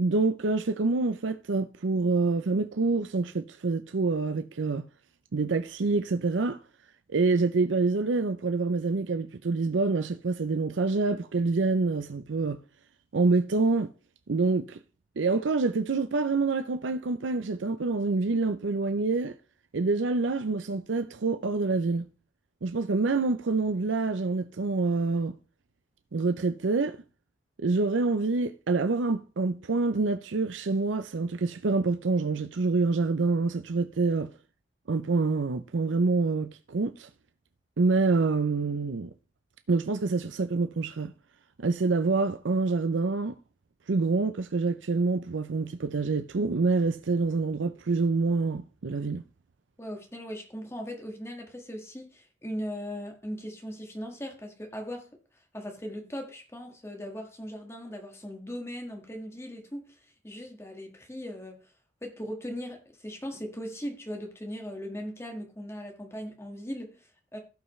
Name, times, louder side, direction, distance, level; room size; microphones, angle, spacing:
voice 1, 0.0-4.8 5.3-6.6 7.1-12.6 13.1-13.9 14.3-14.8 15.2-19.3 19.7-22.1 22.6-25.4 26.1-27.0 27.6-34.3 34.9-37.1 37.8-39.1 39.7-41.1 41.6-43.3 43.9-49.2, right 3 dB, 90° right, 0.6 m, -26 dB
voice 2, 49.8-55.1 55.5-61.6 62.0-67.4, equal, 15° left, 1.7 m, -39 dB
16.5 x 5.6 x 3.2 m
head